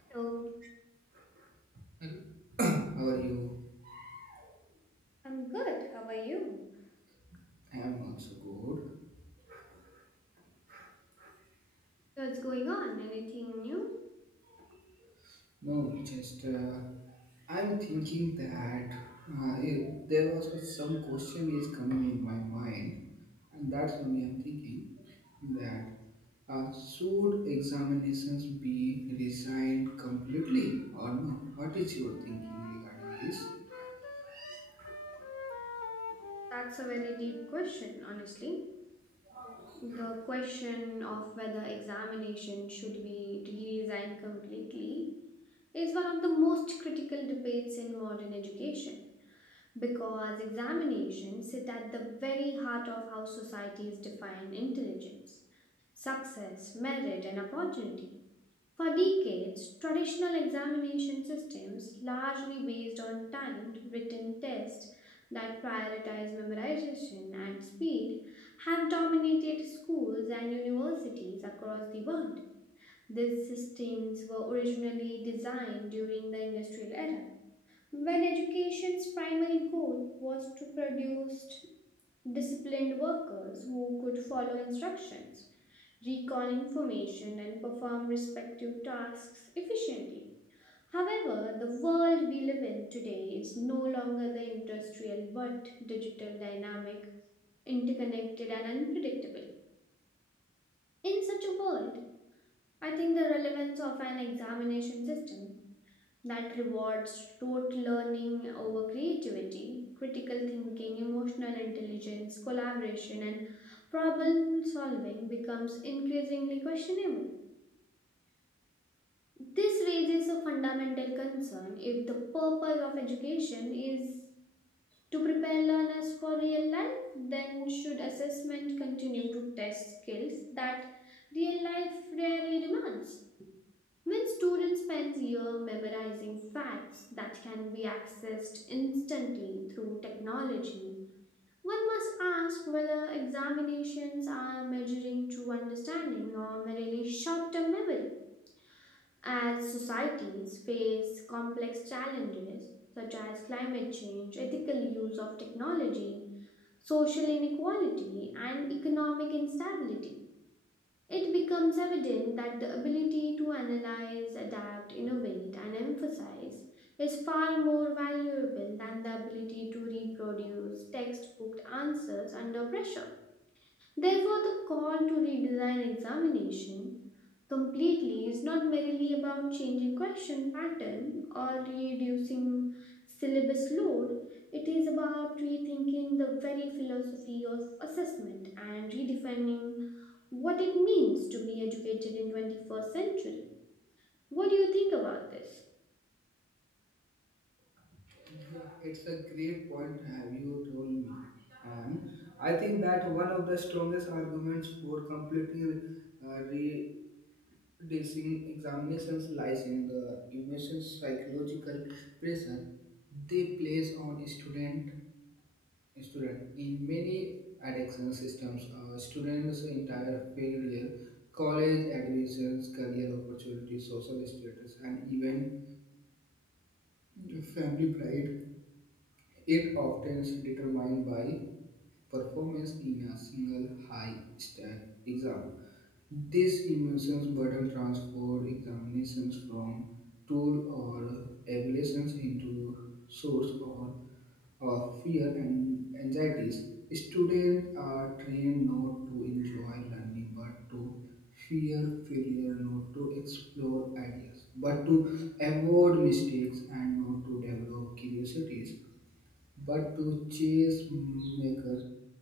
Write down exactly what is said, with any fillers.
So How are you? I'm good. How are you? I am also good. What's going on? Anything new? No, just uh, I'm thinking that uh, it, there was a, some question is coming in my mind, and that's only I'm thinking that uh, should examinations be resigned completely or not? What is your thinking regarding this? That's a very deep question, honestly. The question of whether examination should be redesigned completely is one of the most critical debates in modern education because examinations sit at the very heart of how societies define intelligence, success, merit, and opportunity. For decades, traditional examination systems, largely based on timed written tests that prioritize memorization and speed, have dominated schools and universities across the world. These systems were originally designed during the industrial era, when education's primary goal was to produce disciplined workers who could follow instructions, recall information, and perform respective tasks efficiently. However, the world we live in today is no longer the industrial but digital, dynamic, interconnected, and unpredictable. In such a world, I think the relevance of an examination system that rewards rote learning over creativity, critical thinking, emotional intelligence, collaboration, and problem solving becomes increasingly questionable. This raises a fundamental concern if the purpose of education is to prepare learners for real life, then should assessment continue to test skills that real life rarely demands? When students spend years memorizing facts that can be accessed instantly through technology, one must ask whether examinations are measuring true understanding or merely short term memory. As societies face complex challenges such as climate change, ethical use of technology, social inequality, and economic instability, it becomes evident that the ability to analyze, adapt, innovate, and emphasize is far more valuable than the ability to reproduce textbook answers under pressure. Therefore, the call to redesign examination completely is not merely about changing question pattern or reducing syllabus load. It is about rethinking the very philosophy of assessment and redefining what it means to be educated in twenty-first century. What do you think about this? Yeah, it's a great point have you told me. And I think that one of the strongest arguments for completing uh, reducing examinations lies in the immense psychological pressure they place on student student. In many education systems, a student's entire failure, college admissions, career opportunities, social status, and even family pride, it often is determined by performance in a single high-stake exam. This immersion burden transforms examinations from tool or evaluations into source or of fear and anxieties. Students are trained not to enjoy learning but to fear failure, not to explore ideas, but to avoid mistakes and not to develop curiosities, but to chase makers.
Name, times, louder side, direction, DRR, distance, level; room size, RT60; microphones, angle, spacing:
voice 1, 0.1-0.5 5.2-6.6 12.2-13.9 36.5-38.6 39.7-45.1 45.7-49.1 49.4-55.1 56.0-58.1 58.8-64.7 65.0-72.4 72.8-77.3 77.9-81.6 82.2-85.3 85.7-89.3 89.6-90.2 90.6-97.0 97.7-99.5 101.0-102.0 102.8-105.5 106.2-117.3 119.6-124.1 125.1-129.8 130.1-130.8 131.0-133.2 134.1-141.0 141.6-148.1 148.7-148.9 149.2-152.6 153.0-156.2 156.8-160.1 161.1-166.5 167.0-171.1 171.4-173.1 174.0-176.9 177.5-182.9 183.2-184.1 184.5-189.8 190.3-193.3 194.3-195.6, left 1 dB, 5° left, -2 dB, 0.5 m, -34 dB
voice 2, 2.6-3.5 3.8-4.5 7.7-8.8 9.5-9.6 10.7-10.9 11.2-11.3 15.2-16.8 17.5-22.9 23.5-24.8 25.4-25.8 26.5-33.9 34.3-34.9 39.3-40.1 198.2-202.0 202.3-205.8 206.2-206.8 207.8-212.6 213.1-214.8 216.0-217.3 217.6-220.9 221.3-225.5 227.2-228.3 229.5-231.4 232.1-234.8 235.1-235.4 236.1-239.8 240.3-242.8 243.1-243.9 244.6-246.6 246.9-250.9 251.4-254.3 254.5-258.7 259.6-261.8, left 1 dB, 50° right, 1 dB, 0.7 m, -34 dB
Wind instrument woodwind instrument, 32.0-34.6 34.8-37.6, left 4 dB, 90° left, 0.4 m, -44 dB
3.0 x 2.6 x 4.2 m, 0.91 s
head